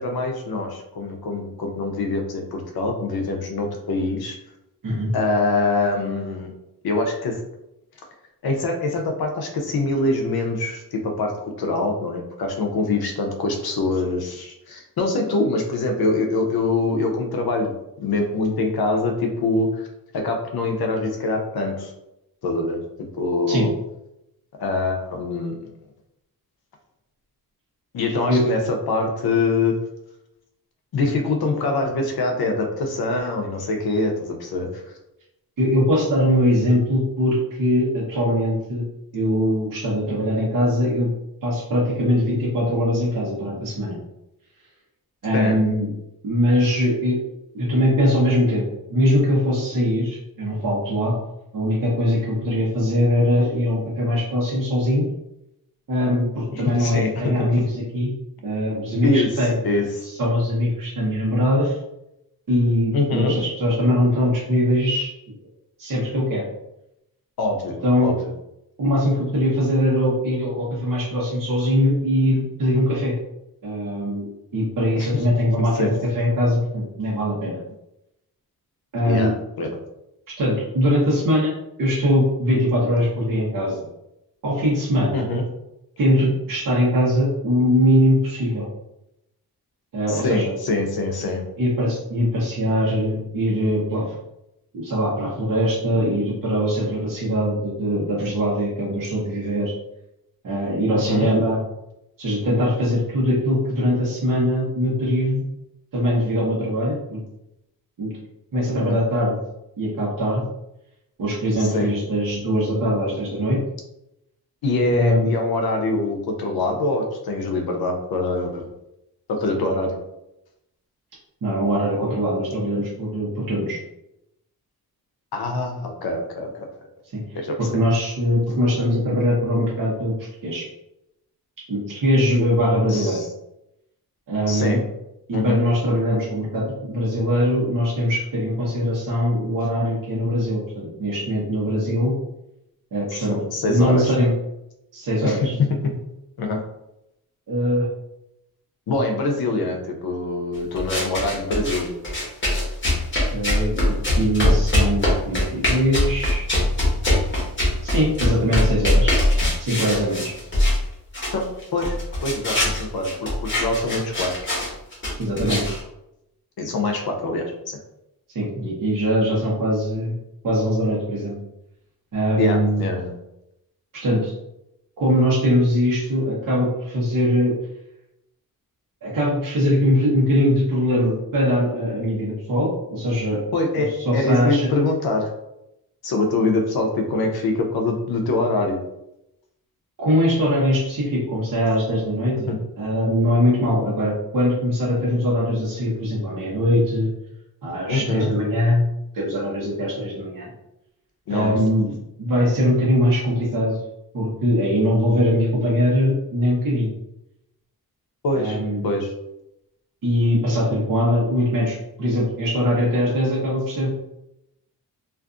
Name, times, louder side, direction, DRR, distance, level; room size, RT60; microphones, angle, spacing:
voice 1, 0.0-4.4 5.1-6.5 6.8-7.4 8.4-17.7 18.0-19.9 20.1-21.9 22.4-22.8 23.2-23.7 24.6-25.6 27.9-29.7 30.9-34.8 45.3-45.5 56.5-57.1 59.0-59.3 59.6-60.1 62.9-63.4 67.4-67.7 68.0-68.1 74.9-75.1 75.7-75.9 79.1-79.3 79.6-79.7 85.1-85.4 90.1-91.4 100.9-101.3 108.9-109.0 111.6-111.9 114.6-118.6 119.3-120.0 125.3-126.7 127.3-127.6 132.9-133.3 134.5-134.8 135.3-135.6 143.1-144.1 145.2-145.5 146.4-146.6 148.9-151.9 161.3-161.4 161.7-164.3 166.6-167.8 172.4-173.1 183.5-183.9 184.1-185.3 186.0-188.8 192.5-192.6 197.9-198.3 201.3-201.6 208.2-208.6 208.8-209.1, left 2 dB, 70° left, 3 dB, 0.6 m, -24 dB
voice 2, 35.6-38.9 39.1-41.1 41.4-44.0 45.2-45.9 46.2-47.2 47.5-51.1 51.5-55.0 55.9-58.1 58.4-59.6 60.0-61.8 62.5-65.1 65.8-66.4 67.8-68.1 68.8-73.1 73.6-74.3 74.5-77.6 78.9-79.3 80.4-81.5 81.8-83.8 84.4-85.3 86.0-88.7 89.9-90.5 91.6-94.2 94.7-99.7 100.4-101.6 102.2-105.4 105.9-107.2 108.0-108.1 108.5-109.4 109.8-110.4 111.2-113.6 114.9-115.3 121.4-123.8 127.1-130.2 130.4-130.6 131.7-133.2 134.3-134.8 135.3-142.1 142.9-143.4 143.7-144.3 144.9-145.5 147.5-147.9 153.3-156.4 157.8-159.1 159.6-160.3 165.2-165.7 168.3-170.2 170.4-171.4 172.1-172.9 173.9-174.3 175.0-177.5 179.0-183.4 183.8-184.7 190.0-197.1 197.6-198.8 199.1-200.5 201.3-203.8 204.1-206.9 208.4-208.9 210.0-213.9, equal, 60° right, -6 dB, 0.9 m, -21 dB
sound 1, 150.8-160.9 161.1-165.8, left 1 dB, 30° left, 1.0 m, -22 dB
2.5 x 2.4 x 2.4 m, 0.84 s
cardioid pair, 85°, 38 cm